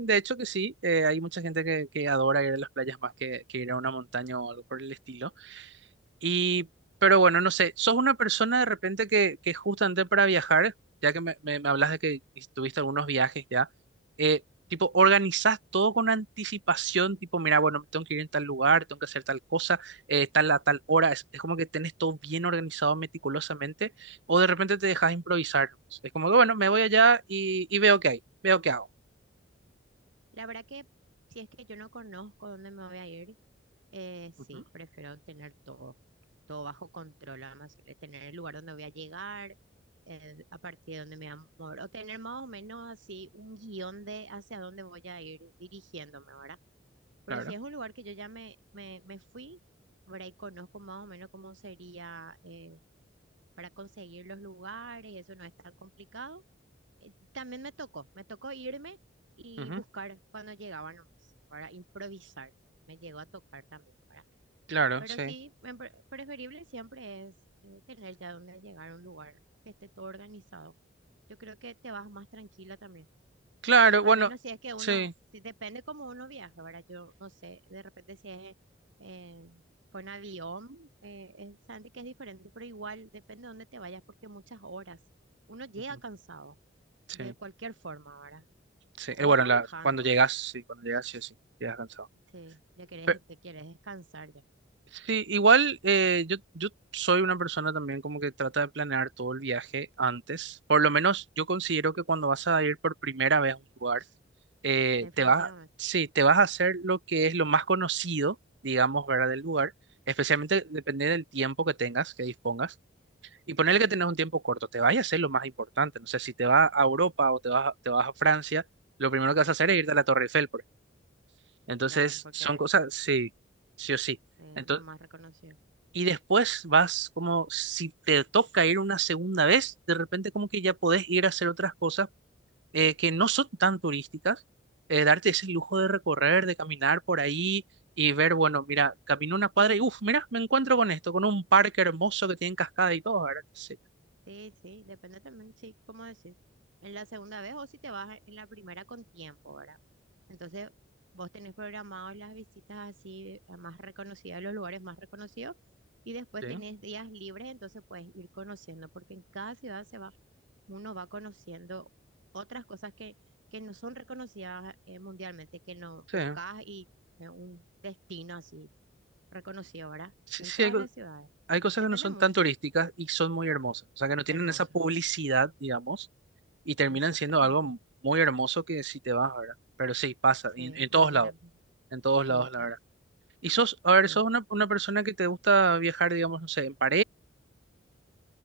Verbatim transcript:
De hecho que sí, eh, hay mucha gente que, que adora ir a las playas más que, que ir a una montaña o algo por el estilo. Y, pero bueno, no sé, ¿sos una persona de repente que, que justamente para viajar, ya que me, me, me hablas de que tuviste algunos viajes ya, eh, tipo, organizás todo con anticipación, tipo, mira, bueno, tengo que ir en tal lugar, tengo que hacer tal cosa, eh, tal a tal hora, es, es como que tenés todo bien organizado meticulosamente, o de repente te dejas improvisar, es como que, bueno, me voy allá y, y veo qué hay, veo qué hago. La verdad que si es que yo no conozco dónde me voy a ir, eh, Ujú. sí, prefiero tener todo, todo bajo control, además eh, tener el lugar donde voy a llegar, eh, a partir de donde me voy a mover, o tener más o menos así un guión de hacia dónde voy a ir dirigiéndome, ¿verdad? Porque si Claro. es un lugar que yo ya me, me, me fui, ¿verdad? Y conozco más o menos cómo sería eh, para conseguir los lugares, y eso no es tan complicado. Eh, también me tocó, me tocó irme y Ujú. buscar cuando llegaba nomás, para improvisar. Me llegó a tocar también, ¿verdad? Claro, Pero sí. sí, me pre- preferible siempre es eh, tener ya donde llegar a un lugar que esté todo organizado. Yo creo que te vas más tranquila también. Claro, Al bueno, menos si es que uno, sí. si depende cómo uno viaja, ¿verdad? Yo no sé, de repente si es eh, con avión, eh, es, sabe que es diferente, pero igual depende de dónde te vayas, porque muchas horas. Uno llega Ujú. cansado, de Sí. cualquier forma, ¿verdad? Sí, eh, O bueno, la, cuando trabajando, llegas, sí, cuando llegas, sí, sí, llegas cansado. sí, ya querés, te quieres descansar ya. Sí, igual eh, yo, yo soy una persona también como que trata de planear todo el viaje antes. Por lo menos yo considero que cuando vas a ir por primera vez a un lugar, eh, te vas, Definitivamente. sí, te vas a hacer lo que es lo más conocido, digamos, ¿verdad? Del lugar. Especialmente depende del tiempo que tengas, que dispongas. Y ponerle que tenés un tiempo corto, te vayas a hacer lo más importante. No sé, si te vas a Europa o te vas, a- te vas a Francia, lo primero que vas a hacer es irte a la Torre Eiffel, por ejemplo. Claro, Entonces, son porque cosas, sí, sí o sí. eh, lo más reconocido. Y después vas como, si te toca ir una segunda vez, de repente como que ya podés ir a hacer otras cosas eh, que no son tan turísticas, eh, darte ese lujo de recorrer, de caminar por ahí y ver, bueno, mira, camino una cuadra y, uff, mira, me encuentro con esto, con un parque hermoso que tiene cascada y todo, ¿verdad? Qué sé yo. Sí, sí, depende también, sí, como decir, en la segunda vez o si te vas en la primera con tiempo, ¿verdad? Entonces, vos tenés programados las visitas así a más reconocidas, los lugares más reconocidos, y después Sí, tenés días libres, entonces puedes ir conociendo, porque en cada ciudad se va, uno va conociendo otras cosas que, que no son reconocidas eh, mundialmente, que no sí. buscas y eh, un destino así reconocido, ¿verdad? Sí, En sí, hay, todas co- las ciudades. hay cosas que no Depende son tan mucho. turísticas y son muy hermosas, o sea, que no tienen esa Hermoso. publicidad, digamos, y terminan siendo Exactamente. algo muy hermoso que si te vas, ¿verdad? Pero sí, pasa, y en, Sí, en todos lados, definitivamente. en todos lados, Sí, la sí, verdad. Y sos, a ver, sí. sos una, una persona que te gusta viajar, digamos, no sé, en pareja.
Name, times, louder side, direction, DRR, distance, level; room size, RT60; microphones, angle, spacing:
voice 1, 0.0-5.7 6.2-6.7 7.0-10.7 11.0-13.7 14.2-14.4 14.7-25.7 26.1-28.9 47.3-47.5 59.6-59.8 64.7-65.3 73.6-74.3 74.9-75.1 87.2-87.3 89.0-91.3 91.6-92.1 94.9-104.0 104.6-105.5 105.8-108.3 108.6-109.7 110.1-112.7 113.5-115.5 115.8-118.6 119.0-120.6 121.7-123.3 123.8-124.2 124.6-124.8 125.9-132.1 132.7-134.4 134.9-137.6 138.0-143.7 156.4-156.5 166.1-166.4 170.4-170.8 171.5-176.1 176.7-177.8 178.0-179.5 179.8-181.3 181.9-182.8 183.4-187.0, right 4 dB, 70° right, 1.1 m, -26 dB
voice 2, 30.3-30.9 31.3-33.4 33.9-36.0 36.5-39.6 40.1-46.6 47.3-49.6 50.1-52.8 53.6-56.4 57.0-59.0 59.4-62.5 62.9-63.8 64.1-64.2 65.0-67.3 67.6-69.4 69.7-70.7 71.4-73.1 74.0-78.5 79.0-79.6 79.9-85.0 85.5-86.6 87.1-88.5 89.1-90.1 90.9-91.0 92.3-93.2 93.4-94.3 105.0-105.7 121.9-122.7 124.4-125.6 139.6-139.8 144.3-146.3 146.8-149.8 150.3-150.7 151.1-155.6 156.1-160.1 160.7-161.9 162.3-163.1 163.5-166.9 167.2-168.7 169.3-170.1 170.4-171.3 171.8-172.2 174.3-174.8 176.9-177.0 177.3-177.7 180.6-181.4 182.3-182.7 184.0-184.2, right 3 dB, 85° right, 1.9 m, -44 dB
open air
head